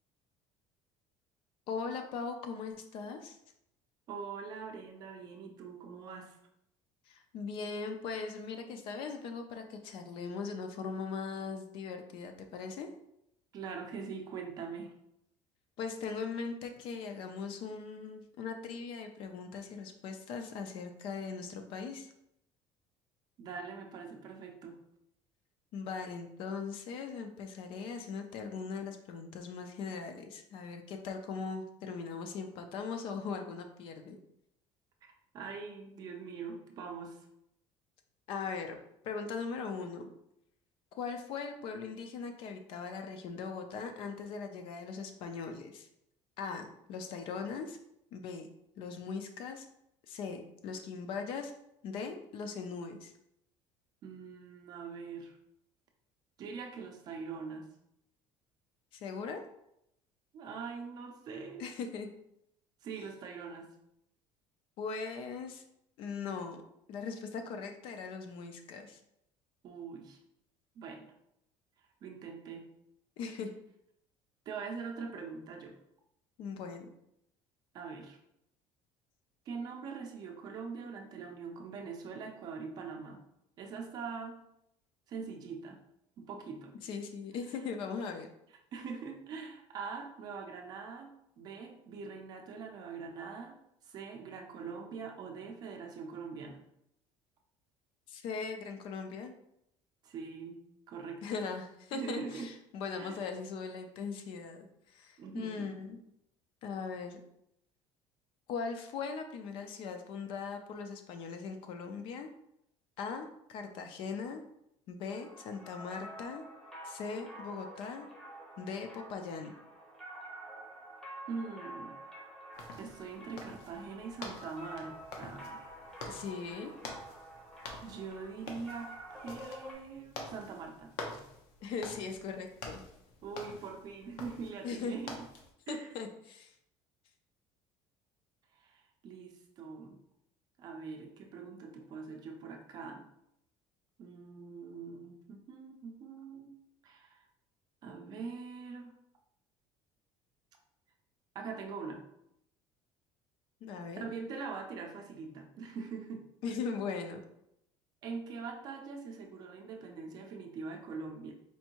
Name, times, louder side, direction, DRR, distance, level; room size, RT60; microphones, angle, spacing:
voice 1, 1.7-3.4 7.1-12.9 15.8-22.1 25.7-34.2 38.3-38.8 39.0-40.1 40.9-45.9 46.4-47.8 48.1-48.5 48.8-49.7 50.1-51.5 51.8-53.1 58.9-59.4 61.6-62.1 64.8-65.6 66.0-66.6 66.9-69.0 73.2-73.5 76.4-76.9 86.8-88.3 98.1-99.3 101.2-106.0 106.6-107.2 108.5-112.3 113.0-114.4 114.9-116.4 116.8-118.1 118.6-119.5 126.0-126.7 131.6-132.8 134.6-134.9 135.7-136.5 153.6-154.0 156.4-157.2, left 5 dB, 50° left, 6 dB, 0.4 m, -40 dB
voice 2, 4.1-6.4 13.5-14.9 23.4-24.8 35.0-37.2 54.0-55.4 56.4-57.7 60.3-61.6 62.8-63.7 69.6-70.2 70.8-71.1 72.0-72.7 74.5-75.8 77.7-78.2 79.5-83.2 83.6-84.4 85.1-85.8 86.2-86.7 87.5-87.6 88.7-91.1 91.4-93.5 93.8-96.6 100.0-100.6 100.9-101.2 101.9-102.5 103.0-103.2 105.2-105.7 121.3-122.0 122.8-125.6 127.8-130.9 133.2-135.2 135.7-135.9 138.5-140.0 140.6-143.1 144.0-146.5 146.8-147.2 147.8-148.9 151.3-152.0 154.0-156.2 158.0-161.3, right 5 dB, 35° right, 3 dB, 0.5 m, -43 dB
sound 1, 115.1-129.7, right 1 dB, 5° left, 0.7 m, -49 dB
sound 2, 122.5-135.5, left 3 dB, 85° left, 0.7 m, -48 dB
4.4 x 2.6 x 2.9 m, 0.78 s
cardioid pair, 175°, 11 cm